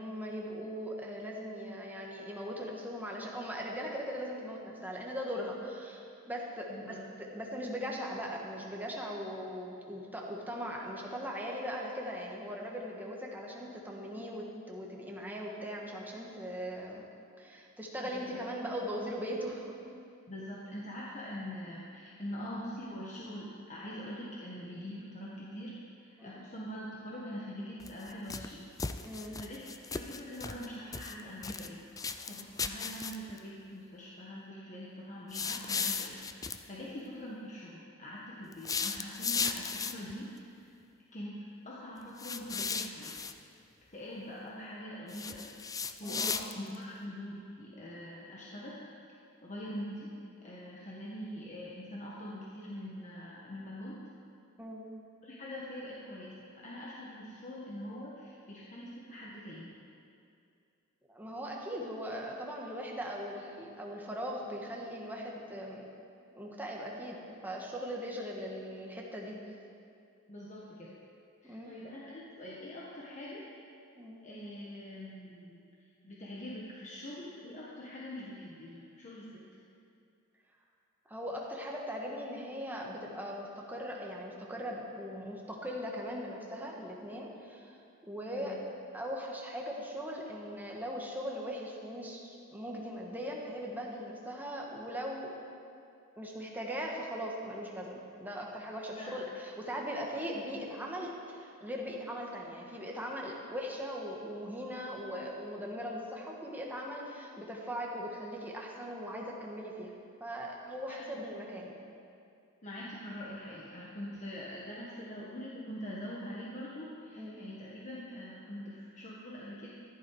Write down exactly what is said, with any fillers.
هُم يبقوا آآ لازم ي يعني يموّتوا نَفْسهم علشان هُم الرجالة كده، كده لازم تموّت نَفْسها، لإن ده دورها، بس إمم، بس إمم. بس مش بجشع بقى، مش بجشع وبت وبط وبطمع، مش هاطلّع عيالي بقى على كده، يعني هو الراجل متجوّزك علشان تطمّنيه وت وتبقي معاه وبتاع، مش علشان ت تشتغلي أنتِ بالضبط. كمان بقى وتبوّظي له بيته. بالضبط، أنتِ عارفة إن إن آه بُصّي، هو الشغل عايزة أقول لِك إن بييجي لي فترات كتير آآ إمم. خصوصًا بعد التخرُّج، أنا خرّيجة واحد وعشرين إمم. فجيت في فترة كده اللي هو أنا مش عارفة أحدد أنا عايزة إيه، طَب هل هانزل تدريب في مستشفى، هانزل clinic طبعًا مش عارفة أنا عايزة إيه، فجات لي فترة ما فيش شغل، قعدت في البيت، أنا حاسة إن أنا الفترة دي كانت أصعب فترة مرّيت بيها في حياتي، اكتئاب بقى بحاجة غريبة أوي، هو آه مجرّد نزولي آآ أشتغل غيّر مودي، آآ خلّاني آآ إنسانة أفضل بكتير من مما كنت. إمم. كل حاجة فيّا بقت كويسة، فأنا أشبه بالشغل إن هو بيدخّلني في سِكّة حد تاني. ما هو أكيد، هو طبعًا الوحدة أو ال أو الفراغ بيخلّي الواحد آمم مُكتئب أكيد، فالشغل بيشغل الحتّة دي. بالضبط كده. إمم. طيب أنا هاسألِك سؤال، إيه أكتر حاجة إمم. آمم بتعجبِك في الشغل وإيه أكتر حاجة مش بتحبّيها في شغل الست؟ هو أكتر حاجة بتعجبني إن هي بتبقى مستقرة يعني مستقرة ب ومستقلة كمان بنفسها الاتنين، إمم. وأوحش حاجة في الشغل إن لو الشغل وِحِش ومش مُجدي ماديًا، فهي بتبهدل نفسها، ولو مش محتاجاه فخلاص ما لوش لازمة، ده أكتر حاجة وحشة في الشغل، وساعات بيبقى في بيئة عمل غير بيئة عمل تانية، يعني في بيئة عمل وِحشة و ومهينة و ومدمرة للصحة، وفي بيئة عمل بترفعِك وبتخلّيكِ أحسن وعايزة تكمّلي فيها، فهو حسب المكان. معاكِ في الرأي حقيقي، أنا كنت ده نفس اللي هاقوله لِك وكنت هازوّد عليه برضه، إمم. يعني تقريبًا آآ كنت في شغل قبل كده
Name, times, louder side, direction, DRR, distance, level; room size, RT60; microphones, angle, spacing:
voice 1, 0.0-17.0 17.4-19.7 26.2-26.4 29.0-29.3 36.8-36.9 46.0-46.4 54.6-54.8 61.1-65.8 66.4-69.4 71.4-71.7 74.0-74.2 81.0-87.8 88.1-88.6 88.9-95.3 96.2-109.9 110.2-111.7 117.2-117.4, equal, 10° right, -2 dB, 1.6 m, -39 dB
voice 2, 6.7-7.0 18.0-18.5 20.3-28.7 29.0-29.6 29.9-40.7 41.1-41.4 41.6-43.3 43.9-45.5 46.0-48.8 49.4-50.1 50.4-54.0 55.2-59.8 70.3-71.0 71.4-73.5 74.2-75.6 76.0-79.4 88.3-88.6 98.9-99.2 110.9-111.3 111.6-111.8 112.6-119.7, equal, 35° left, -6 dB, 1.4 m, -44 dB
sound 1, 27.8-28.5 28.8-30.7 30.9-31.7 32.0-33.4 35.3-36.6 38.5-40.1 42.2-43.3 45.1-46.8, left 5 dB, 15° left, 0.4 m, -36 dB
14.5 x 11.5 x 4.8 m, 2.5 s
head